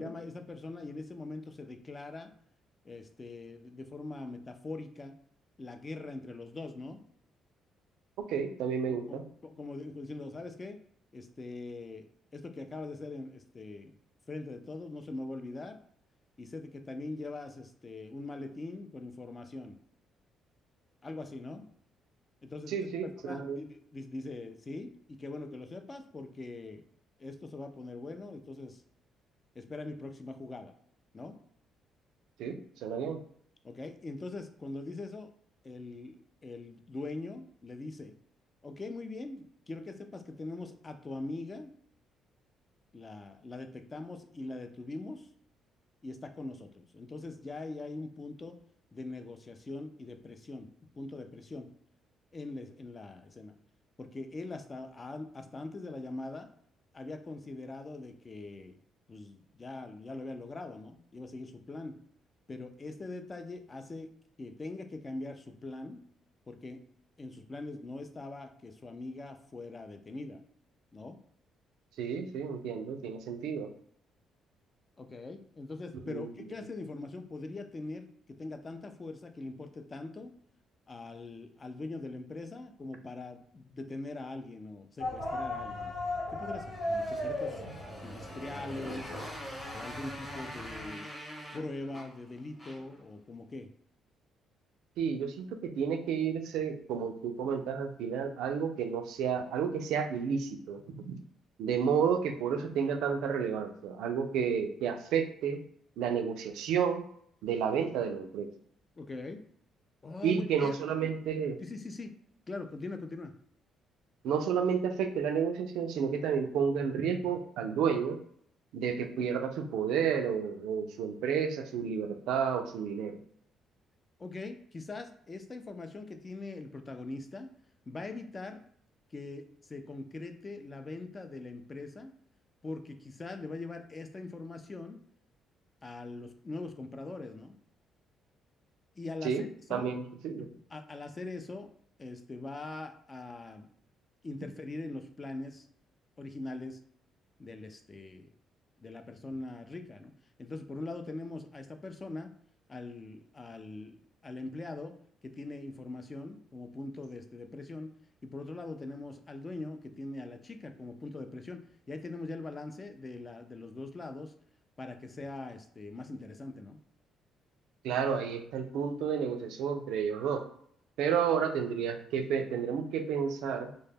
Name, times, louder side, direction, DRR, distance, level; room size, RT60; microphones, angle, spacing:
voice 1, 0.0-2.3 2.8-5.2 5.6-7.0 8.9-10.8 11.1-12.1 12.3-13.9 14.3-15.8 16.4-19.8 21.0-21.7 22.4-26.8 27.2-28.8 29.6-30.7 31.1-31.4 33.6-35.3 35.6-38.1 38.6-41.7 42.9-45.3 46.0-48.6 48.9-50.7 50.9-51.7 52.3-53.6 54.0-56.5 56.9-58.8 59.1-62.0 62.5-64.1 64.4-66.0 66.5-66.8 67.2-70.4 70.9-71.2 75.0-80.3 80.9-85.9 86.3-87.6 88.0-89.2 89.7-91.1 91.5-93.7 109.0-109.4 110.0-110.7 111.6-112.1 112.5-113.3 124.2-127.5 127.9-128.6 129.1-132.1 132.6-135.0 135.8-137.6 139.0-139.9 140.4-141.7 142.0-143.7 144.2-145.7 146.2-146.8 147.4-148.3 148.8-150.1 150.4-152.3 152.7-155.0 155.2-157.9 158.2-164.3 164.8-166.8, left 2 dB, 30° left, 7 dB, 0.3 m, -42 dB
voice 2, 8.3-9.2 22.7-23.6 32.4-33.2 72.0-73.7 76.1-76.3 95.0-101.2 101.6-105.6 106.0-107.0 107.4-108.5 110.2-111.6 114.2-118.2 118.7-123.2 139.2-139.4 139.7-140.5 167.8-170.5 171.0-173.7, right 7 dB, 85° right, 7 dB, 0.3 m, -31 dB
sound 1, 85.0-90.9, left 1 dB, 85° left, 1.0 m, -37 dB
Motorcycle, 86.7-93.0, equal, 10° left, 0.8 m, -44 dB
2.1 x 2.0 x 3.3 m, 0.64 s
cardioid pair, 90°, 0 cm